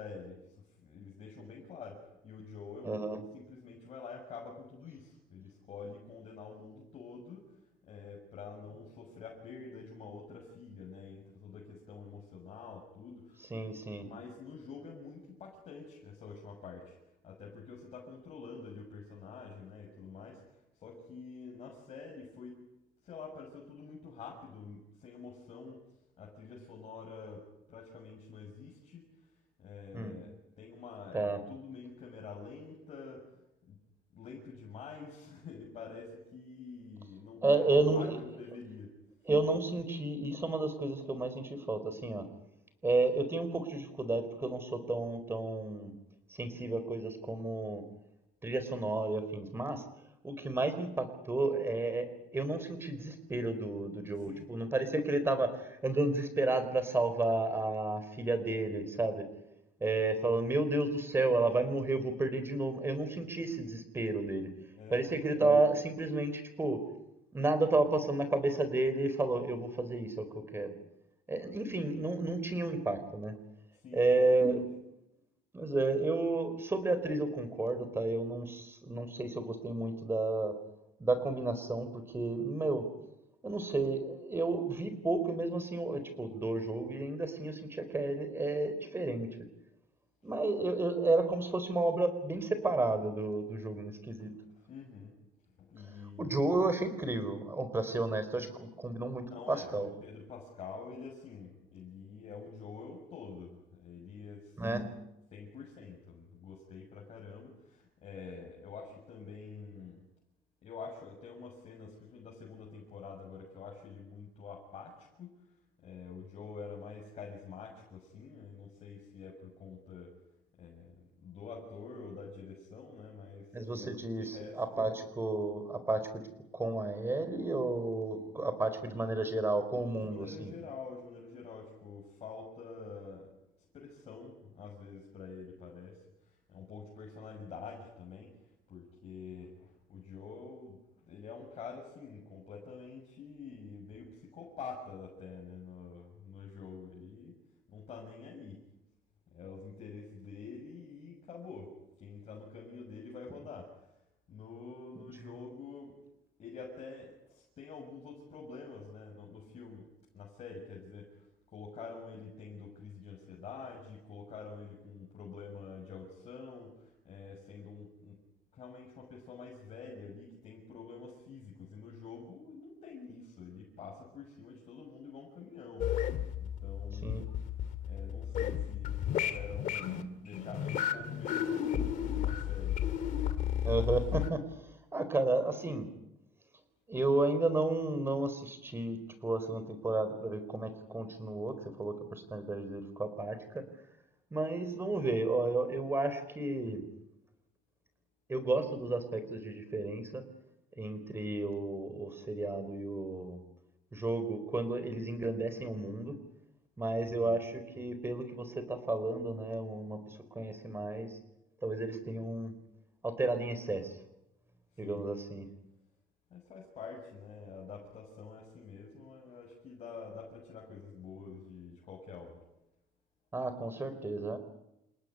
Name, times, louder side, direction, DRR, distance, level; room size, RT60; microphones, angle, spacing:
voice 1, 0.0-3.0 3.3-7.5 7.9-13.5 14.0-17.0 17.2-22.6 23.0-25.8 26.2-29.3 29.6-33.4 33.7-33.8 34.1-38.9 54.3-54.5 64.7-65.0 73.7-74.6 94.6-95.1 95.6-96.4 99.3-104.9 105.3-110.0 110.6-115.3 115.8-120.1 120.6-121.0 121.2-123.6 124.2-125.0 128.1-128.3 129.7-133.3 133.7-138.3 138.7-140.8 141.1-147.4 147.7-148.6 149.3-151.7 152.0-153.9 154.3-156.0 156.4-161.2 161.5-168.2 168.5-176.1 176.4-177.2 177.9-182.8 207.0-207.4 214.8-215.0 216.3-222.4, left 5 dB, 45° left, -1 dB, 6.8 m, -47 dB
voice 2, 2.8-3.2 13.5-14.1 29.9-30.1 31.1-31.4 37.4-38.2 39.3-42.2 42.8-45.9 46.3-47.8 48.4-49.8 50.2-59.3 59.8-64.5 64.9-66.8 67.3-70.7 71.3-73.3 73.9-74.6 75.5-80.5 81.0-82.9 83.4-89.3 90.2-94.3 96.2-99.9 104.6-104.8 123.5-126.2 126.5-130.5 177.0-177.2 183.6-185.9 186.9-193.6 194.3-196.8 198.3-200.2 200.8-203.4 203.9-206.2 206.8-211.2 211.6-212.5 213.0-213.9 214.8-215.5 223.3-224.4, right 2 dB, 15° right, 11 dB, 4.3 m, -32 dB
sound 1, 175.8-184.3, left 10 dB, 60° left, 2.4 m, -33 dB
29.5 x 18.0 x 9.7 m, 0.88 s
cardioid pair, 140°, 15 cm